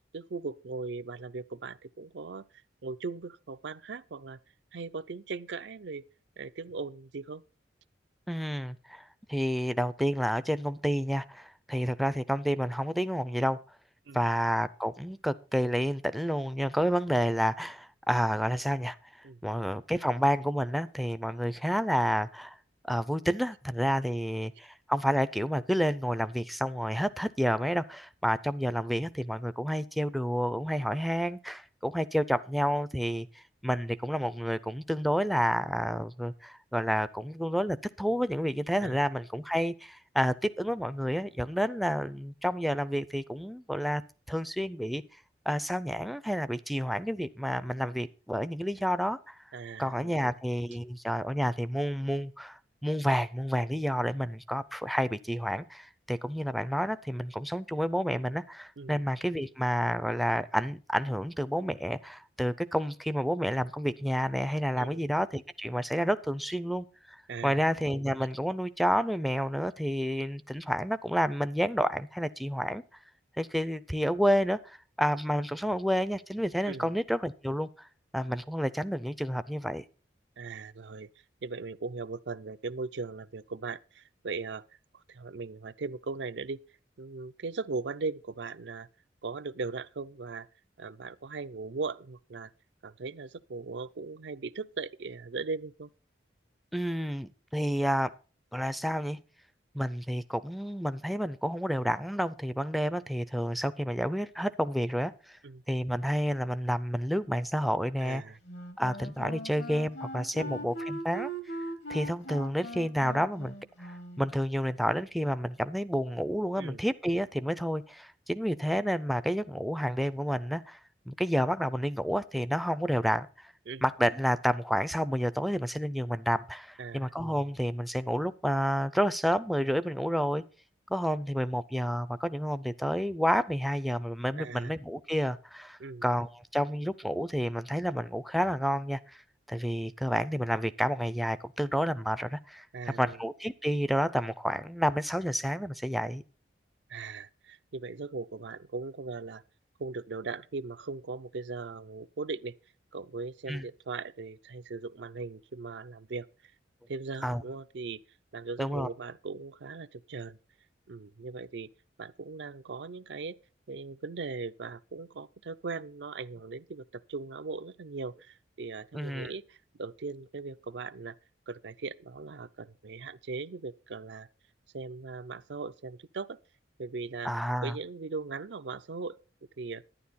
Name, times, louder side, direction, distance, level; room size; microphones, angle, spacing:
voice 1, 0.1-2.5 2.8-4.4 4.7-6.0 6.4-7.4 14.1-14.2 19.2-19.4 38.8-39.0 49.5-50.3 58.8-59.0 64.8-65.0 67.3-67.6 76.7-76.9 80.4-81.1 81.4-84.6 84.9-86.6 87.0-88.9 89.2-90.5 90.8-92.5 92.8-95.9 105.4-105.6 108.0-108.4 110.3-110.6 116.6-116.8 123.7-123.8 126.8-127.1 134.4-134.8 135.8-136.1 142.7-143.2 146.9-149.4 149.8-152.5 152.9-156.3 156.9-158.0 158.3-160.4 160.9-161.7 162.0-163.4 163.7-171.1 171.5-174.3 174.7-176.4 176.8-177.3 177.6-179.2 179.6-179.8, right 4 dB, 70° right, 0.5 m, -39 dB
voice 2, 8.3-13.6 14.1-19.0 19.4-22.6 22.9-33.3 33.6-44.0 44.3-45.0 45.5-49.4 49.8-72.8 73.4-77.9 78.1-79.8 96.7-98.1 98.5-99.2 99.7-105.4 105.7-108.2 108.8-111.3 111.9-120.8 121.1-123.3 123.8-130.4 130.9-139.2 139.5-146.2 153.5-153.6 157.2-157.4 158.6-158.9 168.9-169.3 177.2-177.7, equal, ahead, 0.4 m, -30 dB
Wind instrument woodwind instrument, 108.4-114.3, right 1 dB, 65° left, 1.3 m, -40 dB
11.5 x 10.0 x 4.2 m
head